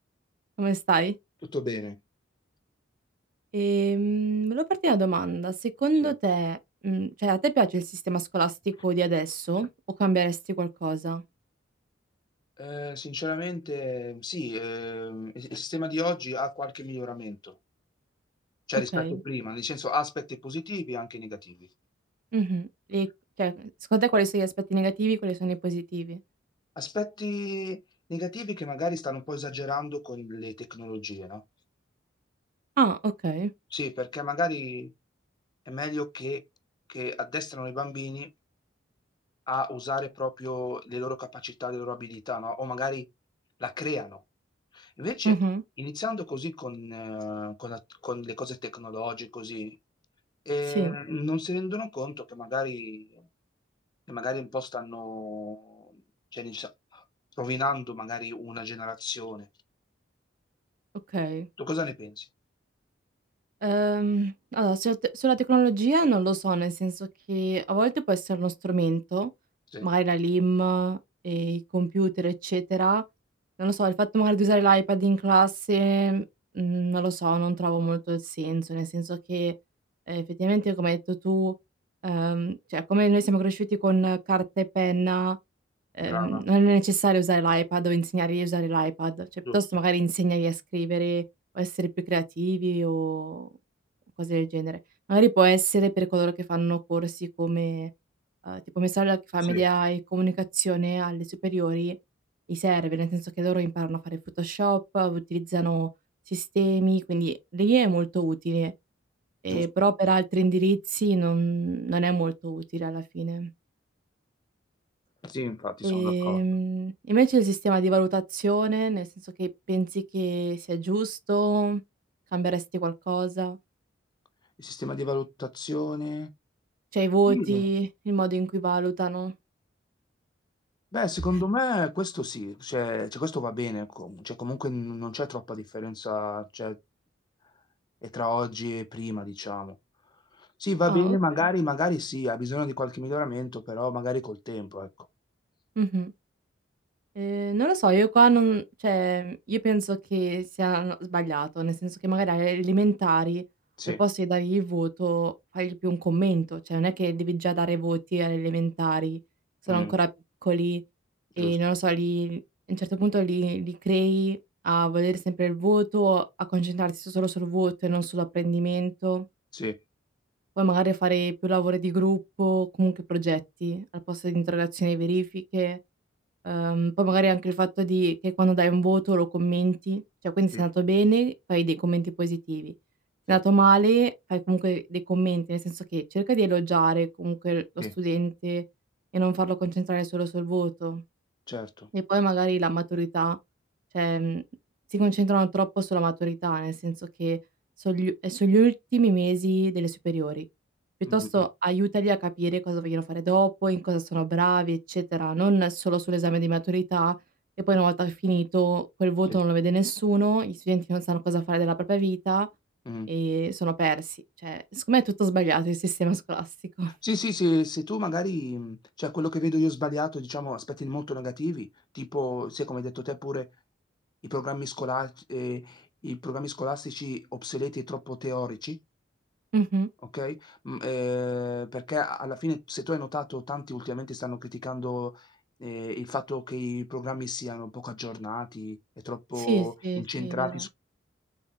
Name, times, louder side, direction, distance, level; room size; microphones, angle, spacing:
voice 1, 0.6-1.1 3.5-6.6 6.8-8.5 8.8-9.7 10.0-11.2 18.9-19.2 22.3-23.1 23.4-26.2 32.8-33.5 45.2-45.6 50.7-51.0 61.1-61.5 63.6-69.3 69.8-71.0 71.2-73.0 73.6-76.2 76.5-79.5 80.1-81.5 82.0-85.4 86.0-89.3 89.5-91.2 91.6-93.5 94.2-94.8 95.1-97.9 98.5-102.0 102.5-105.9 106.3-108.7 109.4-113.5 115.8-119.1 119.4-119.9 120.1-121.8 122.3-123.6 126.9-129.3 140.9-141.2 145.8-146.1 147.2-153.4 154.0-159.2 159.7-160.1 160.4-160.8 161.4-162.4 162.7-164.4 164.6-166.2 166.5-169.2 170.6-175.8 176.4-180.0 180.4-182.7 183.3-188.6 189.1-191.0 191.9-193.4 193.9-194.4 194.9-197.4 197.8-200.4 201.1-207.1 207.7-212.5 213.1-214.0 214.4-216.5 216.8-216.9 229.5-229.9 239.4-240.6, right 4 dB, 45° right, 0.5 m, -25 dB
voice 2, 1.5-2.0 6.0-6.1 9.6-9.7 12.6-17.5 18.7-21.7 26.8-27.8 28.1-31.4 33.7-34.9 35.7-36.4 36.9-38.3 39.5-43.0 43.6-44.2 44.7-45.4 45.8-49.8 50.5-53.2 54.1-55.9 56.3-57.0 57.4-59.5 61.6-62.3 69.7-69.9 86.0-86.4 89.5-89.6 99.4-99.6 109.5-109.7 115.2-116.4 124.6-126.3 127.3-127.7 130.9-136.8 138.0-139.8 140.4-144.9 153.8-154.0 159.7-159.9 161.4-161.6 169.5-169.8 180.5-180.6 183.3-183.4 187.8-187.9 191.5-191.9 201.1-201.5 209.3-209.4 212.9-213.1 217.0-221.7 221.9-223.5 224.2-228.8 230.1-235.3 235.6-238.8 239.0-240.7, left 2 dB, 25° left, 0.5 m, -32 dB
4.2 x 3.6 x 2.9 m
head